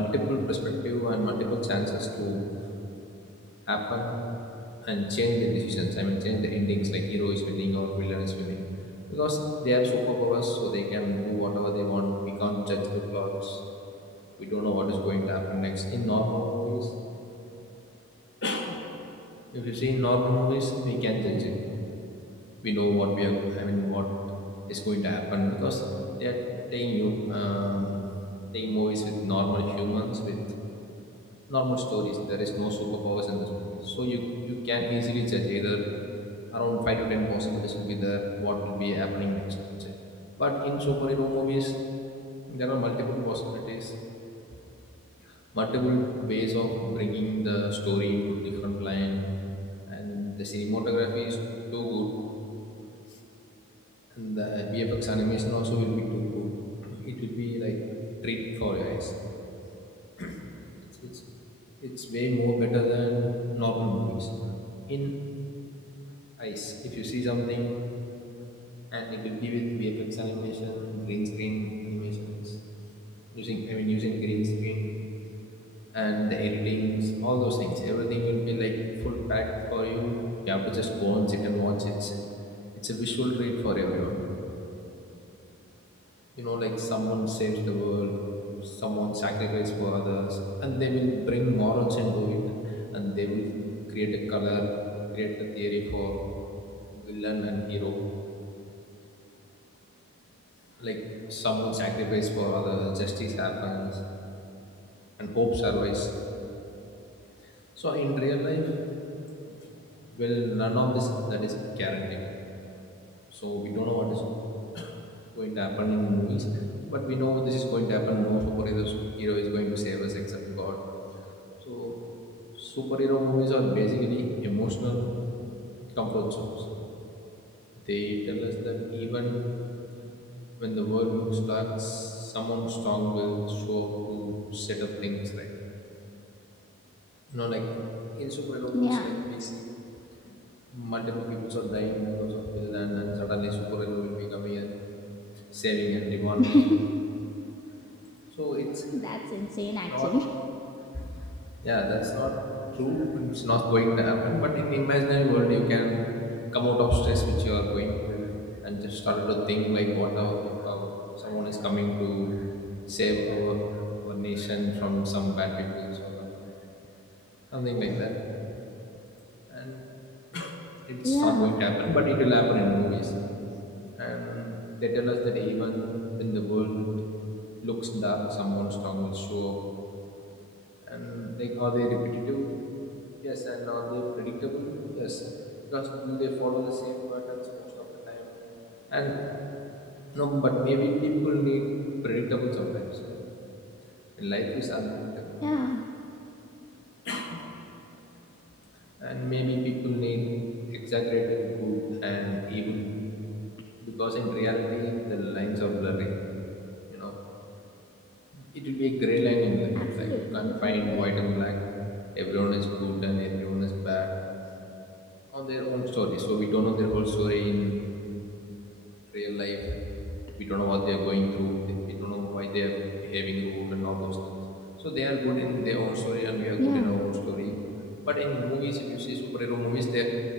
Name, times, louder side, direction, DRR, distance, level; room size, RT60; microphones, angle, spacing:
voice 1, 0.0-2.4 3.7-4.2 4.8-8.6 9.1-13.6 14.4-16.9 18.4-18.8 19.5-21.5 22.6-24.1 24.7-25.8 26.2-26.4 26.7-28.0 28.5-30.4 31.5-35.8 36.5-39.4 40.4-41.7 42.5-43.9 45.5-49.3 49.9-51.4 51.7-52.1 54.2-56.5 56.8-57.8 58.2-59.1 60.2-60.5 61.0-61.1 61.8-64.3 64.9-65.1 66.4-67.8 68.9-72.6 73.3-74.9 75.9-78.7 79.0-80.1 80.5-82.1 82.8-84.2 86.4-88.2 88.6-92.4 92.6-93.5 93.9-94.7 95.1-96.2 96.9-98.0 100.8-101.0 101.3-104.0 105.2-106.1 107.8-108.8 109.5-109.6 110.1-112.2 113.3-114.3 114.7-115.1 115.3-120.8 121.6-121.9 122.6-125.1 125.9-126.7 127.8-129.5 130.6-135.5 137.3-137.6 138.1-139.6 140.2-140.4 140.7-144.7 145.5-146.6 148.4-148.9 149.6-150.1 150.9-151.1 151.6-152.4 152.7-156.2 156.5-158.3 158.6-162.5 162.9-163.6 164.0-166.5 167.5-168.1 169.5-169.8 170.3-170.6 170.9-173.1 173.9-176.9 177.6-179.6 180.9-182.5 183.2-185.2 185.7-188.5 188.9-189.1 190.1-191.7 192.0-193.2 194.2-195.4 197.0-197.4 199.0-200.3 200.7-203.0 203.8-206.1 206.9-207.1 208.3-211.6 212.1-214.1 215.3-217.8 219.1-219.8 220.4-224.2 224.8-227.5 228.0-230.0, left 1 dB, 55° left, 2 dB, 1.7 m, -28 dB
voice 2, 138.7-139.2 146.4-147.0 148.9-150.2 167.9-168.0 171.0-171.5 195.4-195.8 209.8-211.1 226.6-227.0, left 1 dB, 20° left, 4 dB, 0.4 m, -27 dB
16.0 x 12.5 x 6.3 m, 3.0 s
head